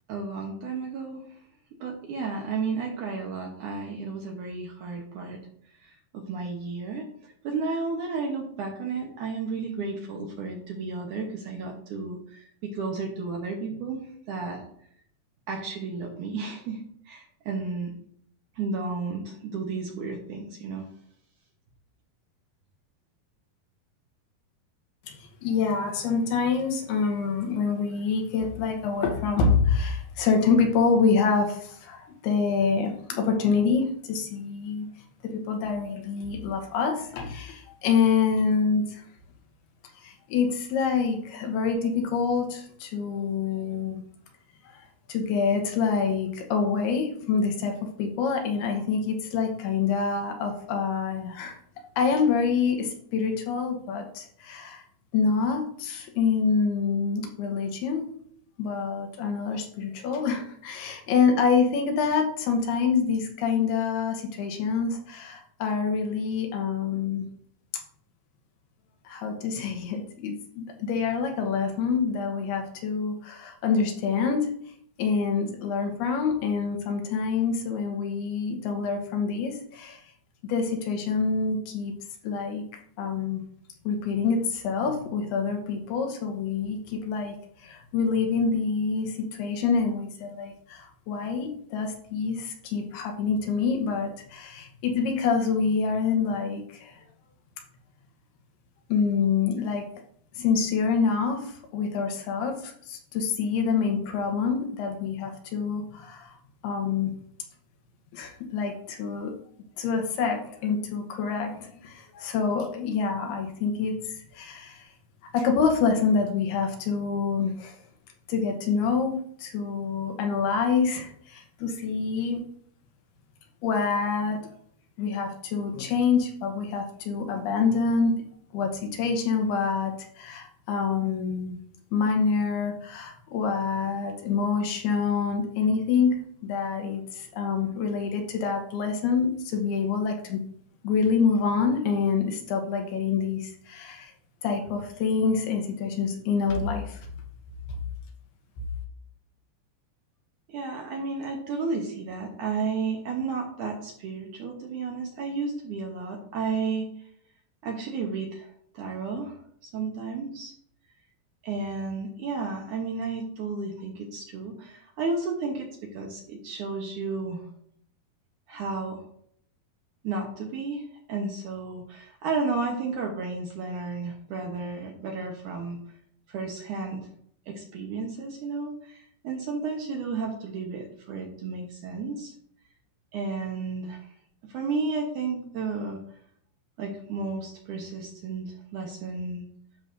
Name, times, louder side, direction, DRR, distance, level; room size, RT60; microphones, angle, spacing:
voice 1, 0.1-1.4 1.8-5.4 5.8-14.7 15.5-16.8 17.1-17.9 18.6-20.9 150.5-157.1 157.6-160.5 161.4-167.5 168.5-169.0 170.0-175.8 176.3-177.1 177.5-182.3 183.1-184.1 184.5-186.0 186.8-189.4, right 4 dB, 70° right, 1 dB, 2.1 m, -32 dB
voice 2, 25.1-34.9 35.2-39.0 40.0-44.0 44.7-47.7 48.0-51.6 52.0-54.8 55.1-58.0 58.6-67.3 69.1-74.5 75.0-80.0 80.4-81.9 82.2-82.6 83.0-83.4 83.8-87.4 87.6-97.0 98.9-99.8 100.4-106.3 106.6-107.1 108.1-109.3 109.8-114.9 115.3-117.8 118.3-119.1 119.4-122.4 123.6-124.5 125.0-128.1 128.5-131.6 131.9-140.4 140.8-144.1 144.4-147.0, left 5 dB, 80° left, 4 dB, 3.0 m, -26 dB
12.5 x 6.1 x 2.6 m, 0.64 s
omnidirectional pair, 4.6 m